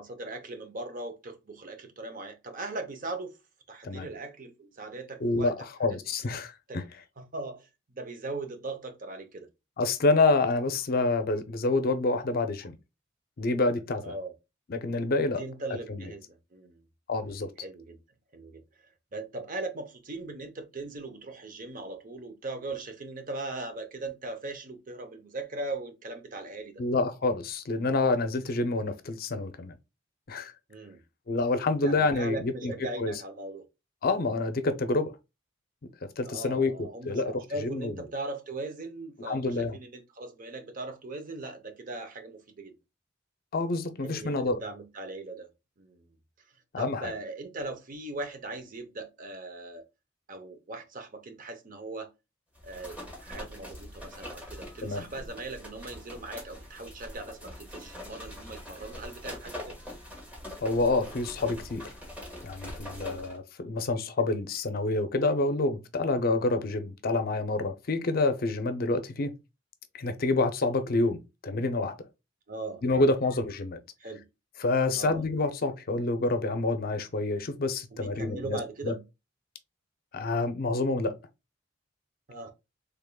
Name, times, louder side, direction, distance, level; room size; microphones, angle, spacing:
voice 1, 0.0-3.4 3.7-5.5 5.9-6.0 6.7-6.9 7.2-7.7 7.9-9.5 14.0-14.3 15.3-16.8 17.6-18.0 18.3-18.6 19.1-26.8 30.7-31.0 31.8-33.6 36.2-42.7 44.0-45.5 45.8-46.1 46.8-49.9 50.3-52.1 52.6-59.8 62.9-63.3 72.5-72.8 74.0-74.3 74.9-75.2 77.9-79.0 82.3-82.5, right 2 dB, 45° right, 0.7 m, -39 dB
voice 2, 5.2-6.8 9.8-12.7 13.4-14.1 14.7-15.4 15.9-16.0 17.1-17.5 26.8-29.7 30.3-30.5 31.3-32.7 33.0-33.1 34.0-35.1 36.2-37.9 39.3-39.8 43.5-44.6 46.7-47.1 54.8-55.0 60.6-61.9 62.4-69.3 69.9-71.9 72.8-73.8 74.6-78.6 78.8-78.9 80.1-81.1, left 3 dB, 50° left, 0.5 m, -27 dB
sound 1, 52.6-63.4, left 1 dB, 10° right, 1.6 m, -43 dB
3.5 x 3.4 x 2.2 m
head